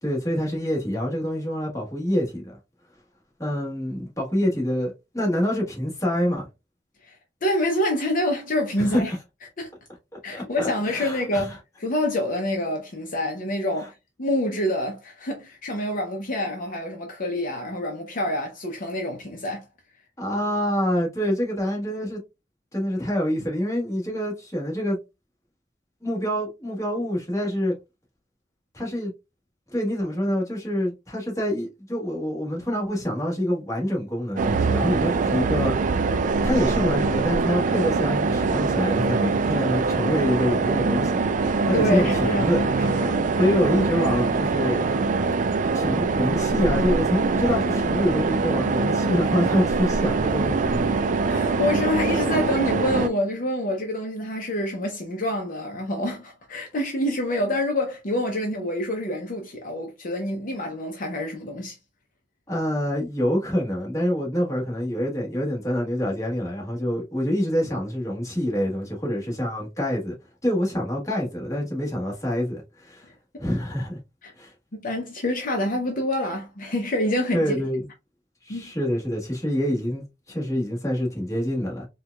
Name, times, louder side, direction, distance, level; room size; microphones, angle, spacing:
voice 1, 0.0-2.6 3.4-6.5 8.8-9.0 10.3-11.6 13.8-13.9 20.2-22.2 22.7-25.0 26.0-27.7 28.7-29.1 29.7-35.7 36.4-43.1 43.4-44.8 45.7-50.9 62.5-70.2 70.4-73.1 73.4-74.0 74.4-74.5 77.3-77.8 78.4-81.9, equal, 15° left, 1.3 m, -26 dB
voice 2, 7.4-9.1 9.6-9.7 10.2-13.9 14.2-19.6 41.7-43.3 51.3-61.8 74.2-74.3 74.7-77.5 78.5-78.7, left 1 dB, 50° left, 0.6 m, -27 dB
sound 1, 34.4-53.1, right 4 dB, 45° right, 0.3 m, -23 dB
4.4 x 2.3 x 2.3 m
head